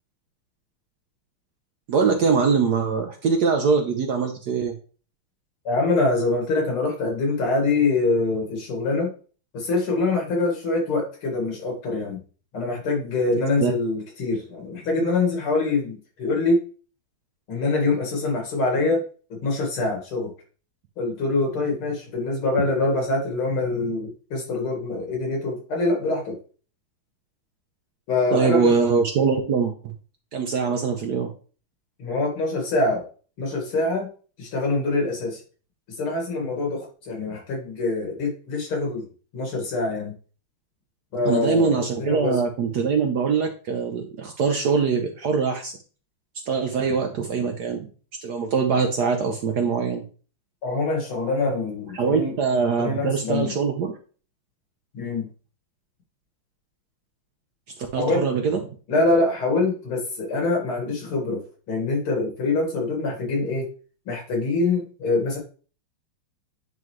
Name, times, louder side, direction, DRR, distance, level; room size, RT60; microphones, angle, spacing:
voice 1, 1.9-4.7 13.6-13.7 28.3-29.9 30.3-31.3 41.2-45.7 46.5-47.9 48.2-50.0 51.9-54.0 57.8-58.6, right 5 dB, 65° right, 4 dB, 1.1 m, -23 dB
voice 2, 5.6-9.1 9.5-12.2 12.5-16.6 17.5-19.0 19.3-20.3 21.0-26.4 28.1-28.7 32.0-33.0 33.4-34.1 34.4-35.4 35.9-39.0 39.3-40.1 41.1-42.4 50.6-52.3 52.8-53.5 54.9-55.3 58.0-58.3 58.9-63.7 64.1-65.4, left 3 dB, 90° left, 0 dB, 2.8 m, -24 dB
9.2 x 3.7 x 3.1 m, 0.39 s
omnidirectional pair, 2.3 m